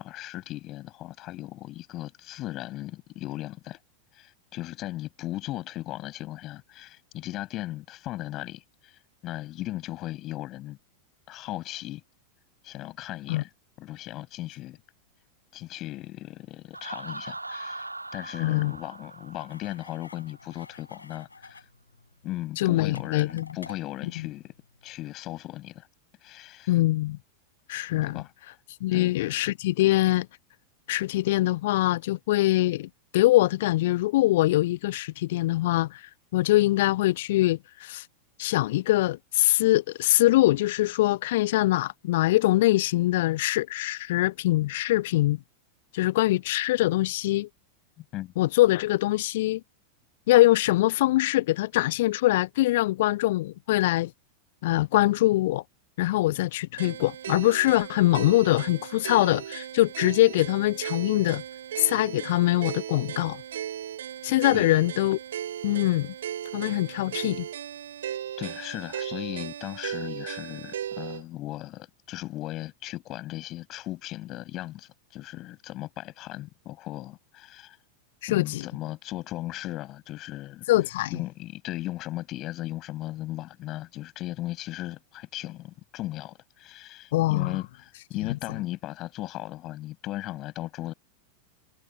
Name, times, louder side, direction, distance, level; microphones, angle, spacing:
voice 1, 0.0-3.8 4.1-10.8 11.3-12.0 12.6-13.5 13.8-14.8 15.5-21.7 22.2-24.5 24.8-25.9 26.2-26.8 28.0-28.3 28.9-29.2 48.0-48.3 64.5-64.8 68.4-77.8 78.3-80.6 81.1-90.9, left 16 dB, 35° left, 6.8 m, -37 dB
Laughter, 16.7-20.4, right 2 dB, 85° right, 1.8 m, -40 dB
voice 2, 18.4-18.7 22.6-23.5 24.0-24.3 26.7-27.2 27.7-28.2 28.8-30.3 30.9-36.0 36.3-38.0 38.4-45.4 45.9-47.5 48.4-49.6 50.3-54.1 54.6-55.6 56.0-61.4 61.8-63.4 64.2-65.2 65.6-66.1 66.5-67.5 78.2-78.6 80.7-81.2 87.1-87.6 88.5-88.6, left 17 dB, 55° left, 1.0 m, -23 dB
sound 1, 19.4-25.0, left 3 dB, 80° left, 7.5 m, -50 dB
sound 2, 56.8-71.2, right 10 dB, 60° right, 2.5 m, -36 dB
figure-of-eight pair, 90°, 0 cm